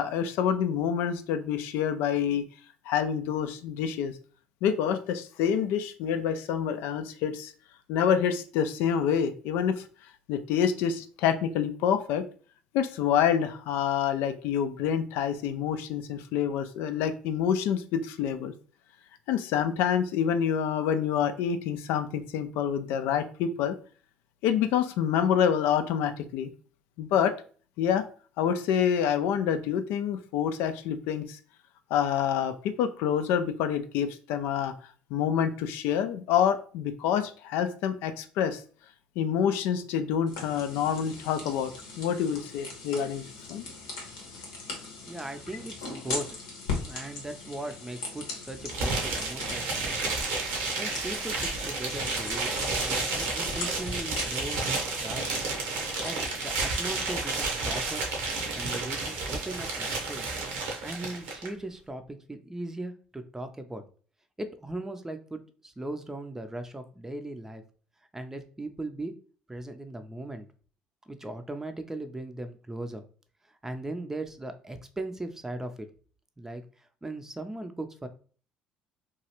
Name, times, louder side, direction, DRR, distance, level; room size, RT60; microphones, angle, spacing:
voice 1, 0.0-2.4 2.9-4.1 4.6-7.5 7.9-9.8 10.3-12.2 12.7-18.5 19.3-23.8 24.4-26.5 27.0-27.4 27.8-28.1 28.4-31.4 31.9-34.7 35.1-38.6 39.2-41.7 42.0-43.6, left 8 dB, 70° left, 10 dB, 0.4 m, -27 dB
sound 1, 40.3-56.6, left 3 dB, 85° left, 0.8 m, -40 dB
voice 2, 45.1-46.4 46.8-50.1 50.8-52.5 52.8-55.3 56.0-58.1 58.5-60.3 60.8-63.8 64.4-67.6 68.1-69.1 69.5-70.5 71.1-73.0 73.6-75.9 76.4-76.6 77.0-78.1, right 1 dB, 15° right, 8 dB, 0.5 m, -38 dB
sound 2, 48.7-61.5, right 3 dB, 80° right, 0.9 m, -31 dB
3.0 x 2.3 x 2.9 m, 0.41 s
hypercardioid pair, 65°, 4 cm